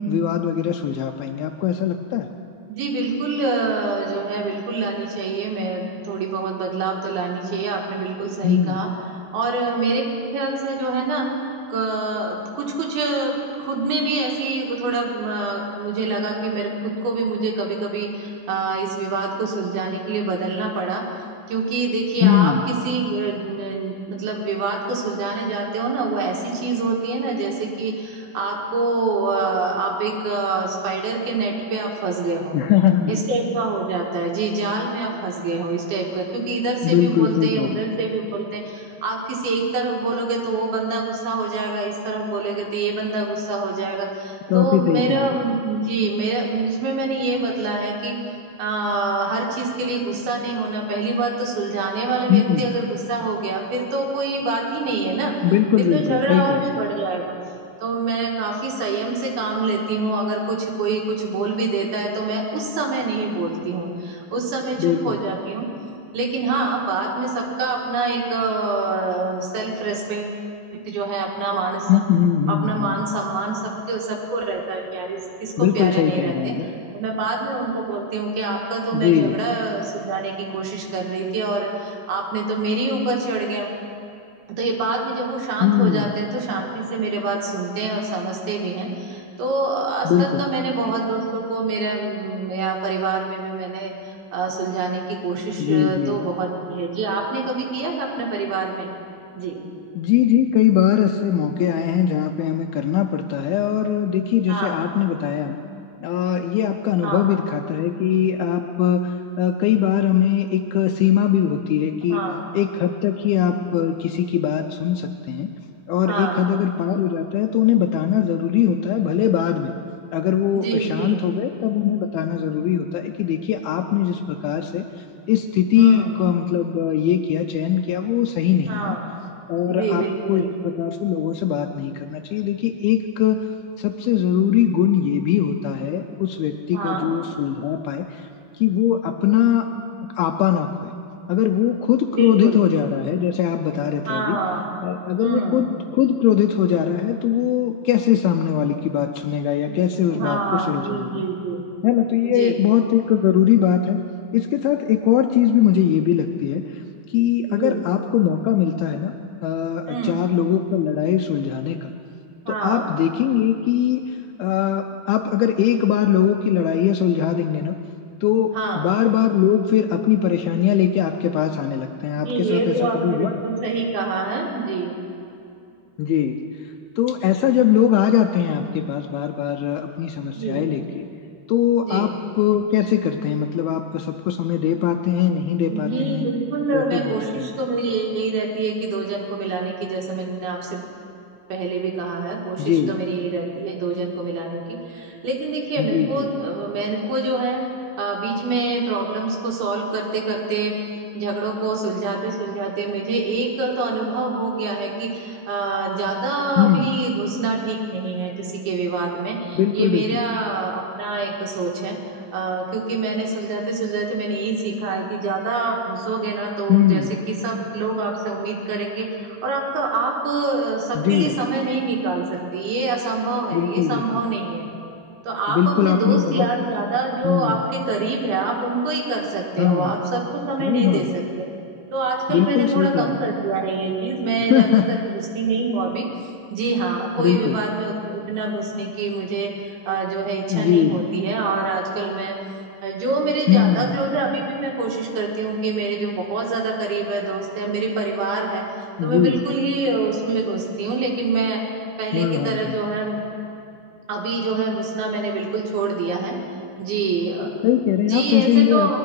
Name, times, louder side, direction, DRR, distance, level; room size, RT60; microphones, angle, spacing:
voice 1, 0.0-2.3 8.4-8.8 22.2-22.6 32.5-33.2 36.8-37.8 44.5-45.4 52.3-52.6 55.4-56.6 64.8-65.2 71.9-73.0 75.6-76.7 78.9-79.3 85.6-86.1 90.1-90.4 95.6-96.2 100.0-105.6 106.0-112.2 112.5-115.5 115.9-119.7 120.1-124.8 125.3-129.0 129.5-133.5 133.8-138.3 138.6-139.7 140.2-140.9 141.3-144.4 144.8-151.2 151.8-154.0 154.3-159.2 159.4-161.9 162.6-167.8 168.2-173.3 176.0-176.4 177.0-181.1 181.5-186.3 186.7-187.5 192.6-193.0 195.8-196.3 206.6-206.9 209.6-210.2 216.7-217.1 221.0-221.4 223.5-224.0 225.5-226.5 227.2-227.6 229.6-229.9 230.6-231.1 232.3-233.3 234.5-234.9 237.2-237.6 240.5-241.0 243.5-243.9 249.0-249.4 252.1-252.8 257.6-259.0, left 10 dB, 90° left, 4 dB, 2.5 m, -20 dB
voice 2, 2.7-8.9 9.3-11.3 11.7-21.0 21.5-32.6 33.1-48.2 48.6-55.3 55.8-57.4 57.8-65.7 66.1-70.4 70.9-72.0 72.5-83.7 84.5-98.9 99.4-99.6 104.5-104.8 107.0-107.2 112.0-112.5 116.0-116.5 120.5-121.3 125.7-126.2 128.7-129.0 129.7-130.5 136.7-137.1 142.1-142.6 144.1-144.7 145.2-145.7 149.7-151.7 152.2-152.6 157.5-157.8 159.9-160.2 162.5-162.8 168.5-168.9 172.2-175.0 180.3-180.7 181.8-182.2 184.6-184.7 185.7-190.8 191.5-197.6 198.0-200.8 201.1-224.7 225.2-231.5 231.9-236.1 236.5-242.4 242.8-248.6 249.0-251.6 252.0-253.2 254.1-256.4 256.8-257.5 258.0-259.0, right 3 dB, 85° right, 0 dB, 3.6 m, -25 dB
20.0 x 12.5 x 4.6 m, 2.5 s
omnidirectional pair, 4.2 m